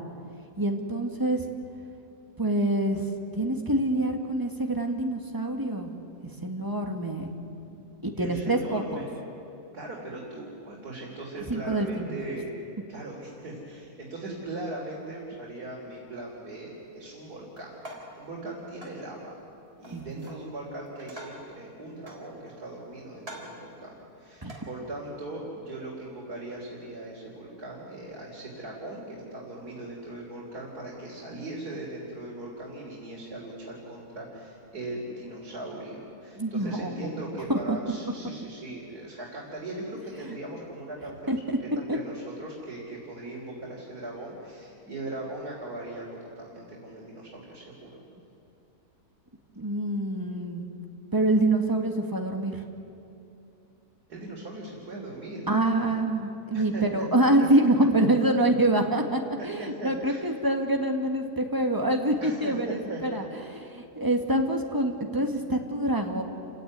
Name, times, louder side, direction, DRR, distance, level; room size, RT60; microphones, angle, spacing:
voice 1, 0.6-1.4 2.4-3.0 3.3-7.3 8.0-9.0 11.4-12.2 19.9-20.3 24.4-24.6 36.4-37.8 41.3-41.6 41.9-42.0 49.6-50.7 51.1-52.6 55.5-66.2, right 1 dB, 15° right, 3 dB, 1.9 m, -26 dB
voice 2, 8.2-9.1 9.7-12.5 12.9-17.9 18.2-19.3 19.8-41.3 41.6-48.0 54.1-55.9 56.5-56.8 59.8-60.3 62.2-63.0, right 2 dB, 85° right, -4 dB, 4.1 m, -39 dB
sound 1, 17.6-18.2 18.8-19.0 19.8-20.4 20.8-21.5 22.1-22.7 23.2-23.6 24.4-24.6, right 1 dB, 40° right, 4.2 m, -45 dB
29.0 x 16.5 x 9.5 m, 2.7 s
omnidirectional pair, 1.6 m